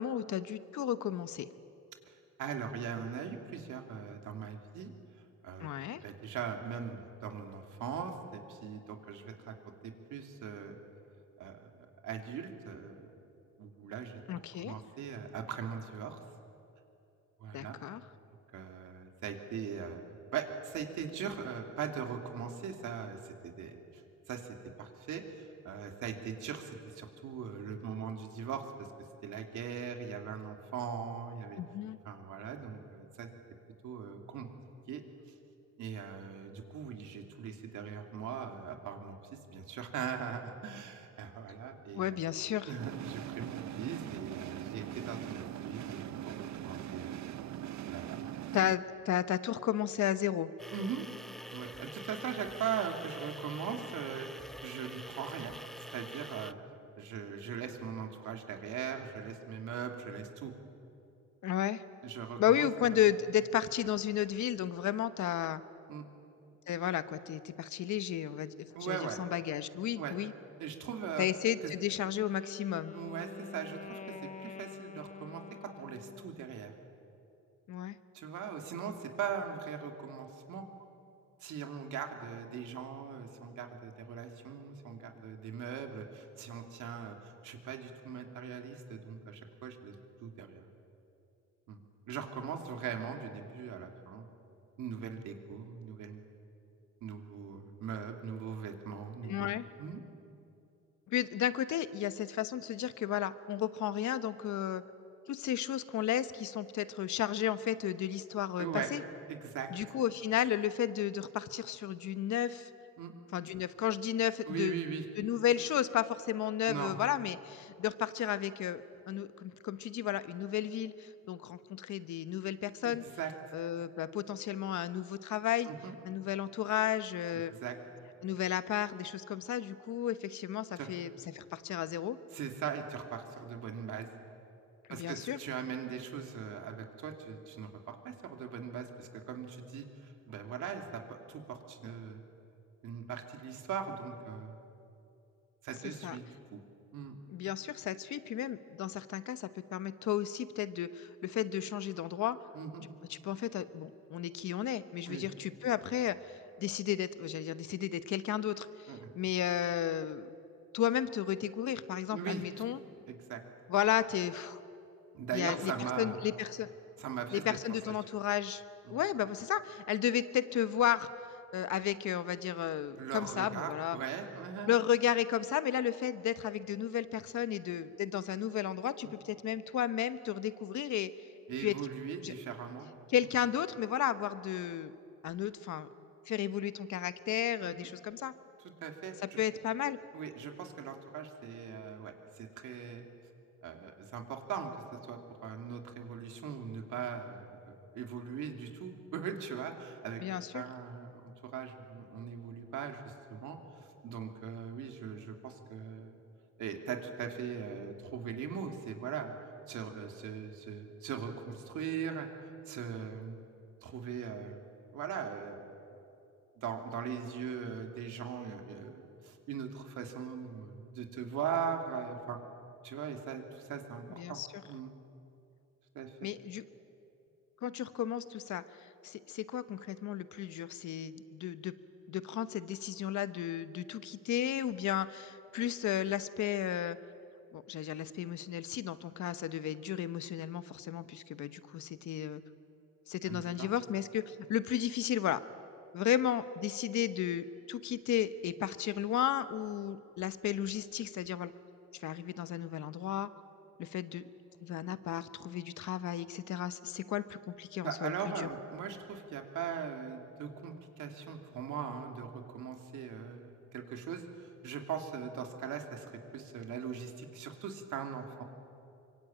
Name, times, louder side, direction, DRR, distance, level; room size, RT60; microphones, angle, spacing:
voice 1, 0.0-1.5 5.6-6.0 14.3-14.8 17.5-18.0 31.6-32.0 41.9-42.8 48.5-50.5 61.4-61.8 62.4-65.6 66.7-70.3 71.2-72.9 77.7-78.0 99.2-99.6 101.1-104.8 105.3-109.0 109.7-112.7 113.3-114.8 115.2-118.8 119.1-123.0 123.5-125.7 126.0-127.5 128.2-132.2 134.9-135.4 146.0-146.2 147.3-152.4 153.1-156.2 156.6-160.3 160.7-162.8 163.7-164.6 165.3-165.7 166.0-166.7 167.3-168.6 168.9-171.1 171.5-174.0 174.7-181.1 181.6-181.7 182.2-182.3 183.1-184.9 185.2-185.9 186.3-188.3 189.4-190.0 200.2-200.6 224.1-224.5 226.2-226.6 227.6-228.6 229.0-231.7 232.1-237.0 237.5-242.4 243.1-245.4 245.9-251.5 251.9-253.3 253.8-254.2 254.6-258.5, left 11 dB, 75° left, 14 dB, 1.1 m, -33 dB
voice 2, 2.1-4.9 5.4-5.7 6.0-9.5 9.8-10.8 11.4-13.1 13.6-14.2 14.6-16.2 17.4-17.8 18.5-24.0 24.3-28.9 29.2-31.6 32.0-33.3 33.8-34.5 34.9-35.0 35.8-39.2 39.5-42.2 42.7-47.1 47.9-48.3 50.7-51.1 51.5-55.5 55.9-56.6 57.0-60.5 62.0-62.7 65.9-66.0 68.7-69.2 70.0-70.1 70.6-71.3 71.6-71.7 72.9-75.4 75.8-76.7 78.1-80.6 81.4-89.9 90.2-90.7 91.7-94.3 94.8-96.3 97.0-99.5 99.8-100.0 108.6-108.9 109.3-109.7 113.0-113.1 114.5-115.0 116.7-117.0 122.8-123.3 125.7-126.0 127.5-127.8 130.8-130.9 132.3-134.1 134.9-142.2 142.8-144.6 145.6-146.6 146.9-147.2 152.5-152.8 155.1-155.2 158.9-159.1 162.1-162.4 163.1-163.4 165.1-166.2 167.0-167.6 167.9-168.0 168.8-169.0 172.9-174.8 181.5-182.9 187.6-187.7 188.6-189.4 190.1-193.0 193.6-194.7 195.0-200.2 200.5-206.2 206.6-209.3 209.7-212.3 212.7-213.4 213.8-214.6 214.9-215.7 216.6-222.4 222.8-224.4 224.7-224.9 225.9-226.1 243.2-243.7 257.8-266.1 266.3-268.4, right 7 dB, 85° right, 5 dB, 2.8 m, -40 dB
sound 1, 42.8-48.8, right 12 dB, 65° right, 0.8 m, -41 dB
sound 2, 50.6-56.5, equal, ahead, 0.7 m, -46 dB
Wind instrument woodwind instrument, 71.9-76.4, left 5 dB, 25° left, 1.0 m, -47 dB
25.0 x 23.5 x 8.9 m, 2.7 s
cardioid pair, 90°, 30 cm